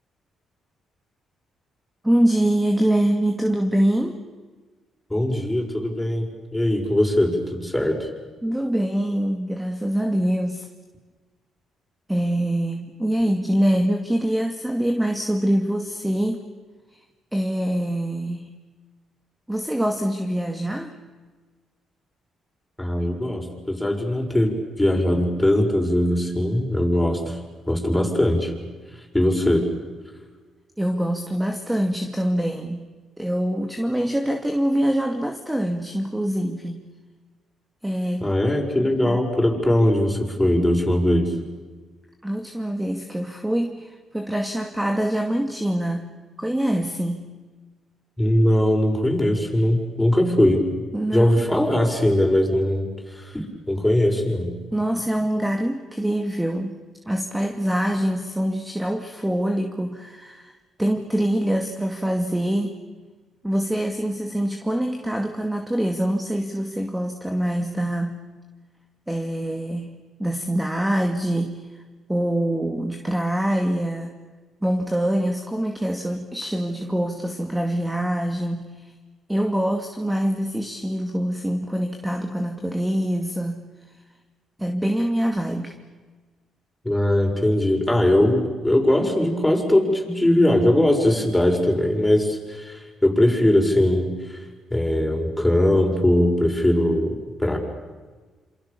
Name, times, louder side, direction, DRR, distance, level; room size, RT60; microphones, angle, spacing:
voice 1, 2.0-4.2 8.4-10.7 12.1-16.5 17.3-18.5 19.5-21.0 30.8-32.9 33.2-36.9 37.8-38.3 38.8-39.2 42.2-47.3 50.9-51.5 54.7-56.8 57.1-60.5 60.8-62.8 63.4-68.2 69.1-71.6 72.1-74.2 74.6-78.9 79.3-83.7 84.6-85.8, right 1 dB, 5° right, 4 dB, 2.3 m, -24 dB
voice 2, 5.1-8.1 22.8-27.4 27.7-28.5 29.1-29.7 38.2-41.3 48.2-50.6 51.1-52.9 53.1-54.5 86.8-94.1 94.7-97.6, left 1 dB, 10° left, 1 dB, 7.0 m, -20 dB
27.5 x 27.5 x 7.1 m, 1.4 s
cardioid pair, 90°, 0 cm